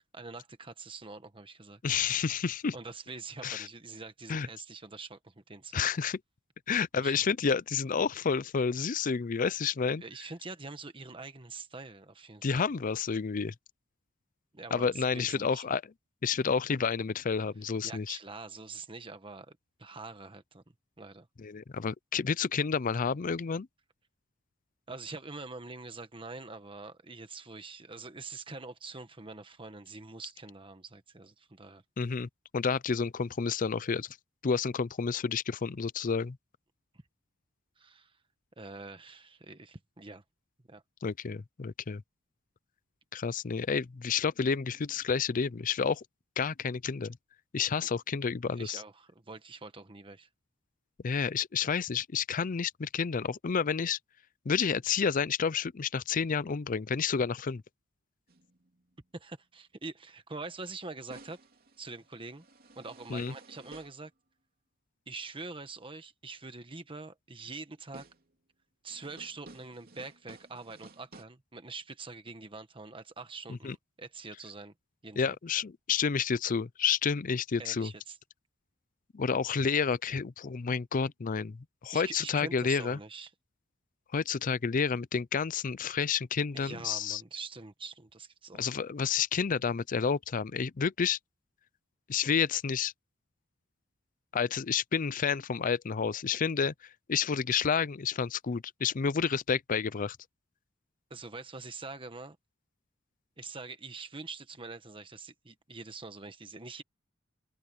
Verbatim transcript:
Eine nackte Katze ist in Ordnung, habe ich gesagt. Und das will sie aber nicht. Sie sagt, die sind hässlich und das schockt mich mit denen zu. Aber ich finde, ja, die sind auch voll, voll süß irgendwie, weißt du, ich mein? Ja, ich finde ja, die haben so ihren eigenen Style auf jeden Die Fall. haben was irgendwie. Ja, aber Aber das nein, will ich sie würde auch, nicht. äh, ich würde auch lieber eine mit Fell haben, so ist Ja, nicht. klar, so ist es nicht, aber Haare halt dann, leider. Nee, nee. Aber ki- willst du Kinder mal haben irgendwann? Also ich habe immer in meinem Leben gesagt nein, aber jetzt, wo ich, also es ist keine Option von meiner Freundin, sie muss Kinder haben, sagt sie, also von daher. Mhm. Und da habt ihr so einen Kompromiss dann auf, also du hast einen Kompromiss für dich gefunden, sozusagen. Äh, ich, ja, ja. Okay, okay. Krass, nee. Ey, ich glaube, wir leben gefühlt das gleiche Leben. Ich will auch gar keine Kinder. Ich hasse auch Kinder über Ich alles. auch, wollte, ich wollte auch nie weg. Ja, ich, ich weiß nicht, ich kann nicht mit Kindern. Auch immer, wenn ich, würde ich Erzieher sein, ich glaube, ich würde mich nach zehn Jahren umbringen, wenn nicht sogar nach fünf. Ich, guck mal, weißt du, was ich immer gesagt habe zu dem Kollegen und auch im Hm? Allgemeinen? Ich habe immer gesagt, ich schwöre es euch, ich würde lieber jeden Tag zwölf Stunden in einem Bergwerk arbeiten und ackern, mit einer Spitzhacke gegen die Wand hauen, als acht Mhm. Stunden Erzieher zu sein, jeden Ja, Tag. sch- stimme ich dir zu. Stimme ich dir Ehrlich zu. jetzt. Oder auch Lehrer. ke- Oh mein Gott, nein. Ich, k- ich Heutzutage könnte es auch Lehrer, nicht. heutzutage Lehrer mit den ganzen frechen Kindern. Ja, ist- Mann, stimmt, stimmt, das gibt's auch. Also wa- was sich Kinder damals erlaubt haben. Ey, wirklich, ich will jetzt nicht altes, ich bin ein Fan vom alten Haus. Ich finde, ich wurde geschlagen, ich fand's gut. Ich, mir wurde Respekt beigebracht. Also, weißt du, was ich sage immer? Ich sage, ich wünschte zu meinen Eltern, sage ich das jedes Mal so, wenn ich die sehe. Nicht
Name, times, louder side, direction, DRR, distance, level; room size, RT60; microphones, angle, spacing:
voice 1, 0.1-1.8 2.7-5.9 6.9-7.2 10.0-12.5 14.5-15.6 17.6-20.6 21.0-21.3 24.9-31.8 37.8-38.2 38.6-40.2 40.7-40.8 48.5-50.3 59.1-61.4 61.8-62.4 62.7-64.1 65.1-68.1 68.8-74.7 75.0-75.4 77.6-78.2 81.9-83.3 86.5-88.8 101.1-102.4 103.4-106.8, right 3 dB, 25° right, 1.4 m, -45 dB
voice 2, 1.8-2.7 3.4-3.7 4.3-4.5 5.7-6.2 6.7-10.0 12.4-13.5 14.7-15.8 16.2-18.2 21.4-23.7 32.0-34.1 34.4-36.4 41.0-42.0 43.1-46.0 46.4-47.2 47.5-48.8 51.0-54.0 54.5-57.6 63.1-63.3 73.6-73.8 75.2-77.9 79.1-83.0 84.1-87.2 88.6-91.2 92.1-92.9 94.3-96.7 97.1-100.2, left 6 dB, 40° left, 0.5 m, -30 dB
sound 1, 58.3-59.0 61.1-64.1 67.5-67.6 67.9-68.3 68.9-71.2, right 2 dB, 50° right, 3.0 m, -54 dB
open air
head